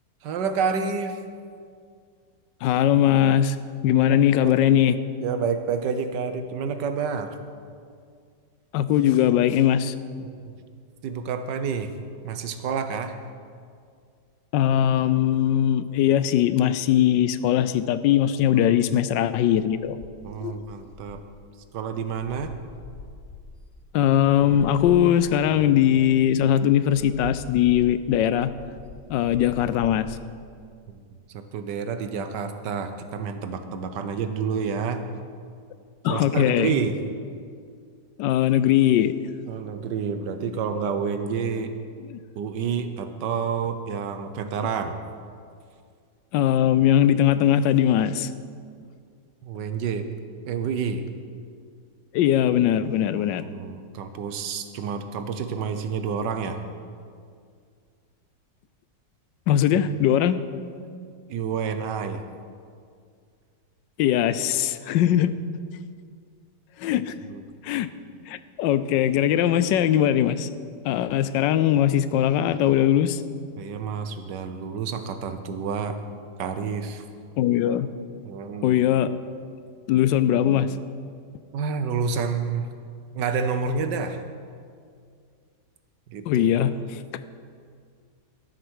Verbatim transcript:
Halo Kak Arif, Halo Mas, gimana nih kabarnya nih? ya baik-baik aja Kak Arif, gimana kabar? Aku juga baik nih Mas. Sibuk apa nih? Masih sekolah kah? Em, iya sih, masih sekolah sih, tapi maksudnya udah di semester akhir gitu. Oh mantap, sekolah di mana? Em, aku sekarang di salah satu universitas di daerah eh, Jakarta Mas. Satu daerah di Jakarta, kita main tebak-tebakan aja dulu ya. Swasta Oke, negeri? eh, negeri. Oh negeri, berarti kalau nggak U N J, U I atau yang veteran? Em, yang di tengah-tengah tadi Mas. U N J, eh U I. Iya benar, benar, benar. Hmm, kampus cuma kampusnya cuma isinya dua orang ya? Maksudnya dua orang? U N I. Yes. Oke, kira-kira Masnya gimana nih Mas? Eh, sekarang masih sekolah kah atau udah lulus? Saya mah sudah lulus angkatan tua, Karif. Oh iya. Oh Hmm. iya, lulusan berapa Mas? Wah, lulusan nggak ada nomornya dah, Oh gitu. iya.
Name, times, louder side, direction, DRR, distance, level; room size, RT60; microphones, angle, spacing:
voice 1, 0.2-1.2 3.9-4.6 5.2-7.4 10.2-10.3 11.0-11.9 12.2-13.1 18.5-18.7 20.2-21.2 21.7-22.5 30.9-31.0 31.3-35.0 36.1-37.0 39.5-41.7 42.4-45.0 49.4-50.1 50.5-51.0 53.2-56.6 59.7-59.8 60.7-61.0 61.3-62.2 67.3-67.4 73.6-76.0 76.4-77.0 78.2-78.8 81.5-82.7 83.2-84.2 86.1-86.5, right 6 dB, 80° right, 8 dB, 1.4 m, -29 dB
voice 2, 2.6-3.6 3.8-5.0 8.7-9.9 14.5-20.0 20.4-20.6 23.9-28.5 29.1-30.2 36.0-36.7 38.2-39.1 42.0-42.2 46.3-48.3 52.1-53.4 59.5-60.4 64.0-65.3 66.8-67.2 67.6-67.9 68.3-70.5 70.8-73.2 77.4-77.9 78.6-79.2 79.9-80.8 86.3-86.7, left 11 dB, 90° left, 13 dB, 1.3 m, -20 dB
sound 1, 19.8-21.8 22.2-26.5 26.9-30.2, left 5 dB, 60° left, 0.6 m, -44 dB
12.5 x 7.8 x 6.3 m, 2.2 s
omnidirectional pair, 1.9 m